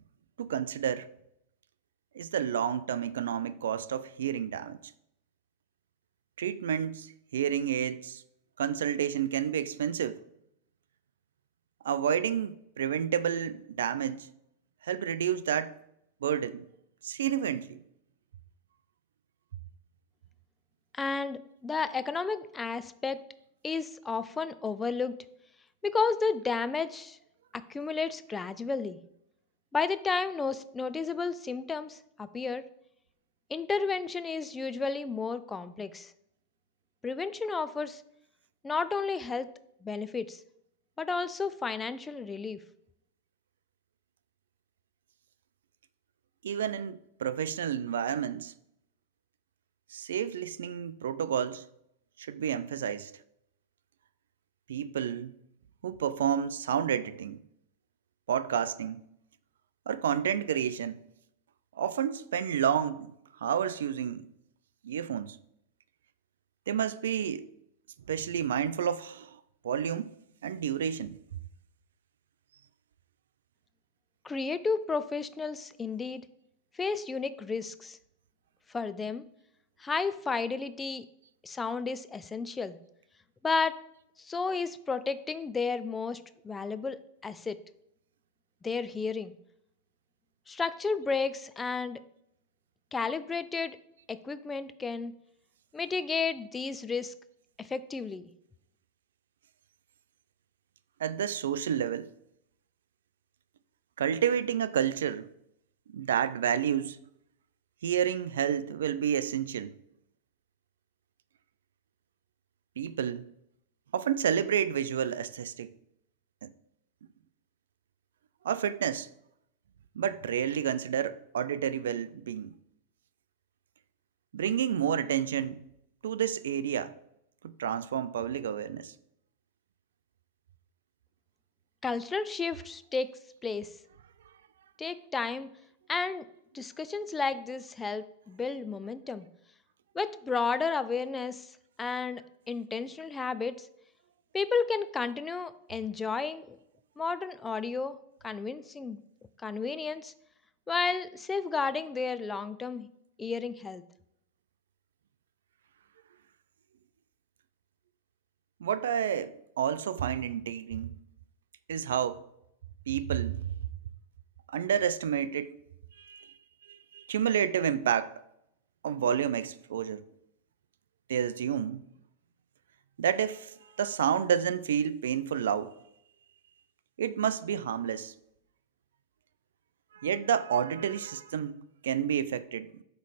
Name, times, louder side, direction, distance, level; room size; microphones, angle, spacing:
voice 1, 0.4-1.1 2.1-4.8 6.4-8.2 8.6-10.2 11.8-14.3 14.8-15.7 16.2-16.6 17.0-17.8 46.4-48.5 49.9-51.6 52.2-53.1 54.7-55.3 55.8-57.4 58.3-59.0 59.9-61.0 61.8-63.1 63.4-64.3 64.8-65.4 66.7-67.5 68.1-69.3 69.6-70.1 70.4-71.2 101.0-102.1 104.0-105.3 105.9-107.0 107.8-109.7 112.8-113.3 113.9-115.7 116.4-116.5 118.4-119.1 120.0-122.5 124.3-125.7 126.0-126.9 127.4-128.9 158.6-161.0 161.7-162.2 162.9-163.6 164.5-165.5 166.0-166.3 166.7-168.1 168.8-170.0 171.1-171.9 173.0-175.7 177.0-178.1 179.9-182.8, right 9 dB, 80° right, 0.3 m, -30 dB
voice 2, 20.9-23.2 23.6-25.2 25.8-27.2 27.5-29.0 29.7-32.6 33.5-36.1 37.0-38.0 38.6-39.5 39.8-40.4 41.0-42.6 74.2-76.2 76.7-78.0 78.7-79.2 79.8-81.1 81.4-82.8 83.4-83.8 84.2-87.0 87.2-87.6 88.6-89.3 90.5-92.0 92.9-93.8 94.1-95.1 95.7-97.1 97.6-98.3 131.8-133.1 133.4-133.7 134.8-135.5 135.9-136.3 136.5-139.3 139.9-141.5 141.8-143.7 144.3-146.6 147.0-148.0 148.2-149.0 149.4-150.1 150.7-152.9 153.2-153.8, left 4 dB, 15° left, 0.4 m, -32 dB
7.9 x 3.2 x 4.1 m
hypercardioid pair, 105°, 0 cm